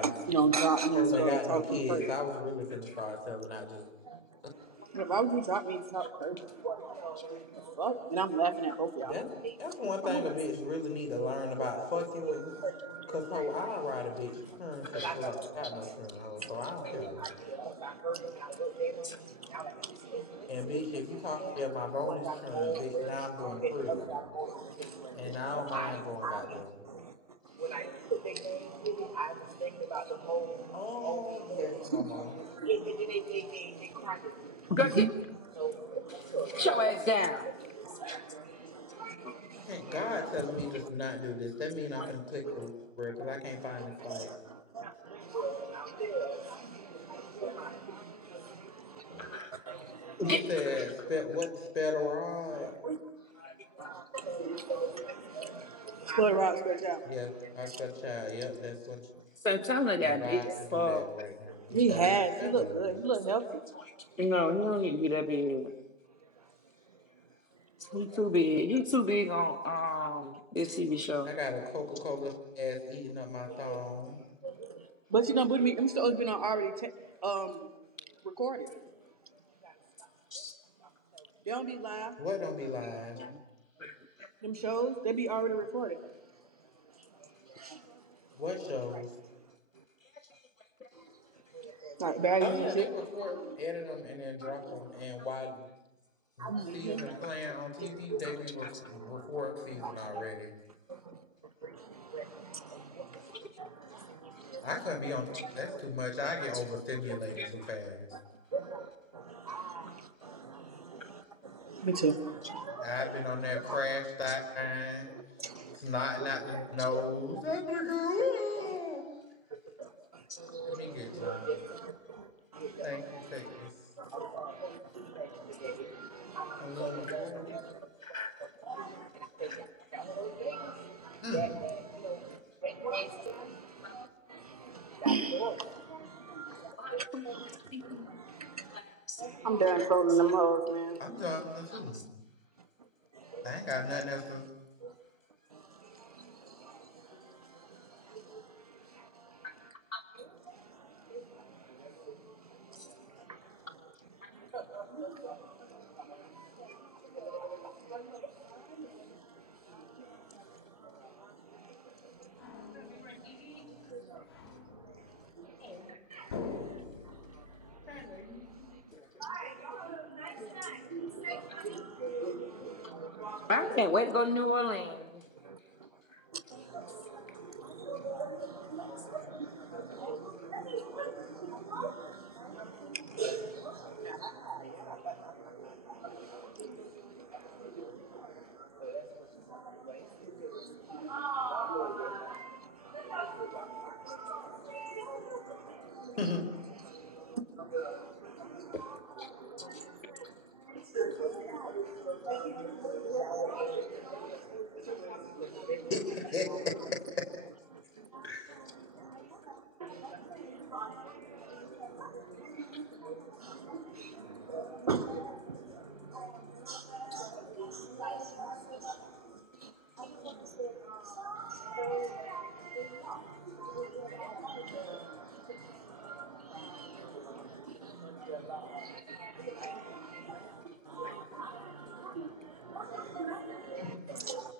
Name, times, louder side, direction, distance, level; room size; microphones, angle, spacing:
voice 1, 0.0-2.1 3.8-4.2 4.5-9.2 9.4-9.5 10.0-10.4 11.1-13.7 14.9-20.8 21.3-27.1 27.5-35.1 35.5-36.9 37.7-40.9 42.0-42.1 42.4-42.7 43.3-50.4 52.5-53.0 53.7-57.1 57.6-57.8 60.4-60.6 61.5-63.6 67.8-68.2 73.4-73.8 74.4-76.9 77.2-77.7 78.2-78.8 79.6-79.7 81.1-82.2 84.4-86.0 87.2-88.0 88.5-88.6 88.9-89.0 91.5-92.9 93.2-93.6 94.5-94.8 96.4-97.3 97.8-98.5 98.9-100.3 100.9-101.2 101.6-104.7 105.3-105.8 108.1-108.2 108.5-113.2 113.5-113.8 115.1-115.8 116.2-116.7 116.9-117.0 117.3-117.4 119.5-123.7 124.0-127.9 128.4-129.7 129.9-138.8 139.2-141.2 143.1-143.5 144.8-144.9 145.5-149.7 150.2-153.9 154.3-168.8 169.2-173.7 176.5-196.2 196.8-205.9 206.5-206.6 207.7-219.7 220.0-234.5, right 5 dB, 30° right, 1.3 m, -37 dB
voice 2, 0.9-3.9 9.0-9.3 9.6-12.5 13.1-17.2 20.5-24.2 25.1-26.7 30.7-32.4 39.7-44.4 48.5-48.6 49.9-50.0 50.2-52.7 57.1-57.3 57.5-59.0 60.0-62.8 71.2-74.2 82.2-83.2 88.3-89.1 92.4-95.6 96.4-100.5 104.6-105.3 105.5-108.1 112.8-115.1 115.8-119.2 120.6-121.5 122.8-123.7 126.6-127.6 131.2-131.5 141.0-142.0 143.4-144.4 147.1-147.2 158.5-158.9 159.7-159.8 162.7-163.6 164.2-164.3 165.6-165.9 167.9-168.7 173.5-174.0 178.8-179.4 179.7-179.9 183.8-183.9 185.0-185.1 192.0-192.2 196.2-196.5 199.1-199.2 199.6-199.8 204.9-205.2 205.5-205.6 205.9-206.7 207.2-207.3 208.2-208.6 215.7-216.8 228.6-228.7 229.5-229.7 231.8-231.9 232.8-233.4 233.8-233.9, left 3 dB, 50° left, 5.9 m, -37 dB
voice 3, 34.7-35.0 36.6-37.5 38.1-38.2 39.2-39.3 49.1-49.5 50.2-50.4 53.4-53.5 53.8-53.9 59.4-61.0 64.2-65.7 67.9-71.3 80.3-80.6 83.2-83.4 83.8-83.9 90.8-90.9 94.4-94.5 106.4-106.5 107.4-107.5 111.0-111.1 128.0-128.3 129.5-129.6 133.8-133.9 136.8-137.2 137.7-138.1 138.7-138.8 139.1-139.2 141.7-141.8 149.4-149.5 149.9-150.0 154.2-154.3 168.9-169.1 170.4-170.5 173.5-175.2 198.7-198.8 199.2-199.3 231.0-231.1, left 2 dB, 80° left, 2.4 m, -31 dB
sound 1, 162.4-163.4 164.1-165.6 166.3-168.8, left 4 dB, 20° left, 1.5 m, -45 dB
29.5 x 27.5 x 6.1 m
figure-of-eight pair, 150°, 39 cm